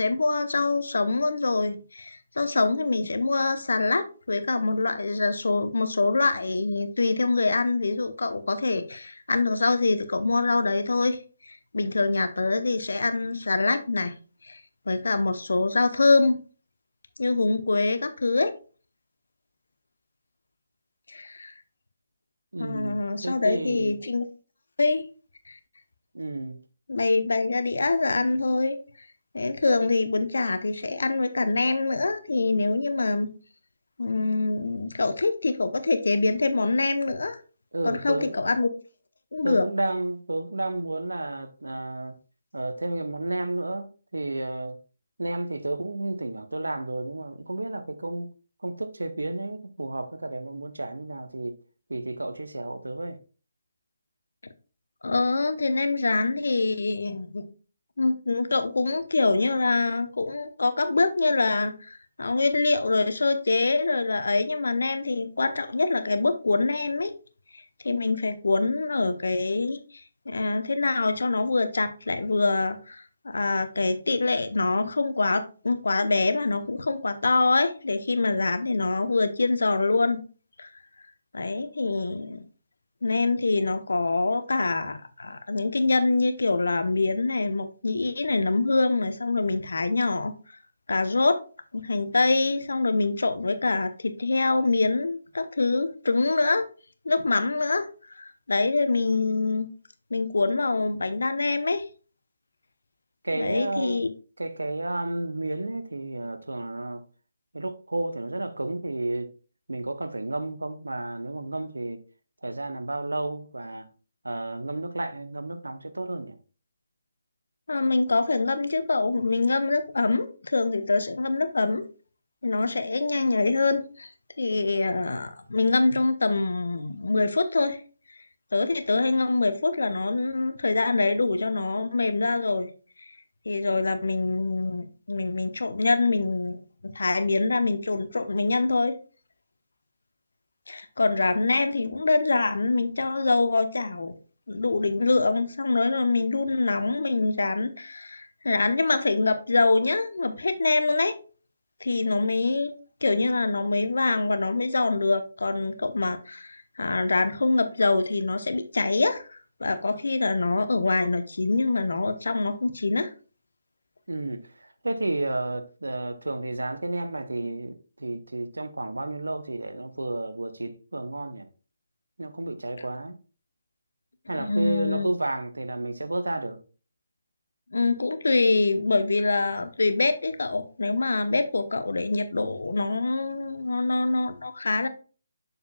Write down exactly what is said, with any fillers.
Sẽ mua rau sống luôn rồi. Rau sống thì mình sẽ mua xà lách với cả một loại số một số loại tùy theo người ăn, ví dụ cậu có thể ăn được rau gì thì cậu mua rau đấy thôi. Bình thường nhà tớ thì sẽ ăn xà lách này với cả một số rau thơm như húng quế các thứ ấy. Ừ. À, sau đấy thì, thì Trinh ơi, ừ. bày bày ra đĩa rồi ăn thôi. Thế thường thì bún chả thì sẽ ăn với cả nem nữa, thì nếu như mà um, cậu thích thì cậu có thể chế biến thêm món nem nữa. Ừ, còn không tôi, thì cậu ăn cũng được. Tôi cũng đang, tôi cũng đang muốn là, là uh, thêm cái món nem nữa. Thì uh, nem thì tôi cũng thỉnh thoảng tôi làm rồi, nhưng mà cũng không biết là cái công công thức chế biến ấy phù hợp với cả cái món bún chả như nào, thì thì thì cậu chia sẻ hộ tớ với. Ờ thì nem rán thì cậu cũng kiểu như là cũng có các bước như là à, nguyên liệu rồi sơ chế rồi là ấy, nhưng mà nem thì quan trọng nhất là cái bước cuốn nem ấy, thì mình phải cuốn ở cái à, thế nào cho nó vừa chặt lại vừa à, cái tỷ lệ nó không quá quá bé mà nó cũng không quá to ấy, để khi mà rán thì nó vừa chiên giòn luôn. Đấy thì nem thì nó có cả những cái nhân như kiểu là miến này, mộc nhĩ này, nấm hương này, xong rồi mình thái nhỏ, cà rốt, hành tây, xong rồi mình trộn với cả thịt heo, miến các thứ, trứng nữa, nước mắm nữa. Đấy rồi mình mình cuốn vào bánh đa nem ấy. Cái đấy thì cái cái um, miến ấy thì uh, thường là cái lúc khô thì nó rất là cứng, thì mình có cần phải ngâm không, mà nếu mà ngâm thì thời gian là bao lâu, và uh, ngâm nước lạnh ngâm nước nóng sẽ tốt hơn nhỉ? À, mình có phải ngâm chứ cậu, mình ngâm nước ấm, thường thì tớ sẽ ngâm nước ấm thì nó sẽ nhanh nhảy hơn. Thì uh, mình ngâm trong tầm mười phút thôi. Tớ thì tớ hay ngâm mười phút là nó thời gian đấy đủ cho nó mềm ra rồi. Thì rồi là mình mình mình trộn nhân, mình thái miến ra mình trộn trộn với nhân thôi. Còn rán nem thì cũng đơn giản, mình cho dầu vào chảo đủ định lượng, xong đó rồi mình đun nóng mình rán rán nhưng mà phải ngập dầu nhá, ngập hết nem luôn đấy, thì nó mới kiểu như là nó mới vàng và nó mới giòn được. Còn cậu mà à, rán không ngập dầu thì nó sẽ bị cháy á, và có khi là nó ở ngoài nó chín nhưng mà nó ở trong nó không chín á. Ừ. Thế thì uh, uh, thường thì rán cái nem này thì thì thì trong khoảng bao nhiêu lâu thì để nó vừa vừa chín vừa ngon nhỉ? Nó không bị cháy quá ấy. Hay là cứ nó cứ vàng thì là mình sẽ vớt ra được? Ừ, cũng tùy, bởi vì là tùy bếp đấy cậu. Nếu mà bếp của cậu để nhiệt độ nó nó nó nó, nó khá là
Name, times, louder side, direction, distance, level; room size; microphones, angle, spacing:
voice 1, 0.0-11.2 11.5-14.1 14.4-14.6 14.9-16.4 17.2-18.5 21.1-21.5 22.6-24.2 24.8-25.0 25.5-25.6 26.9-28.8 29.3-33.3 34.0-37.4 37.8-38.7 39.3-39.7 55.0-57.5 58.0-67.1 67.5-69.8 70.3-80.2 80.6-80.7 81.3-82.5 83.0-90.3 90.9-91.4 91.7-96.7 97.0-97.9 98.2-99.7 100.1-101.8 103.3-104.1 117.7-121.8 122.4-124.1 124.4-127.8 128.5-132.7 133.5-138.9 140.7-144.1 144.5-151.1 151.8-152.7 153.0-163.1 174.3-175.1 177.7-184.9, left 3 dB, 65° left, 0.8 m, -25 dB
voice 2, 22.5-24.0 26.1-26.6 37.7-38.4 39.4-42.1 42.5-44.8 45.2-48.3 48.6-51.6 51.9-53.2 103.2-104.0 104.4-107.0 107.5-109.3 109.7-112.0 112.4-113.8 114.2-116.4 164.1-171.5 172.2-173.2 174.3-176.6, right 2 dB, 75° right, 0.8 m, -31 dB
7.1 x 6.7 x 2.3 m
figure-of-eight pair, 145°, 0 cm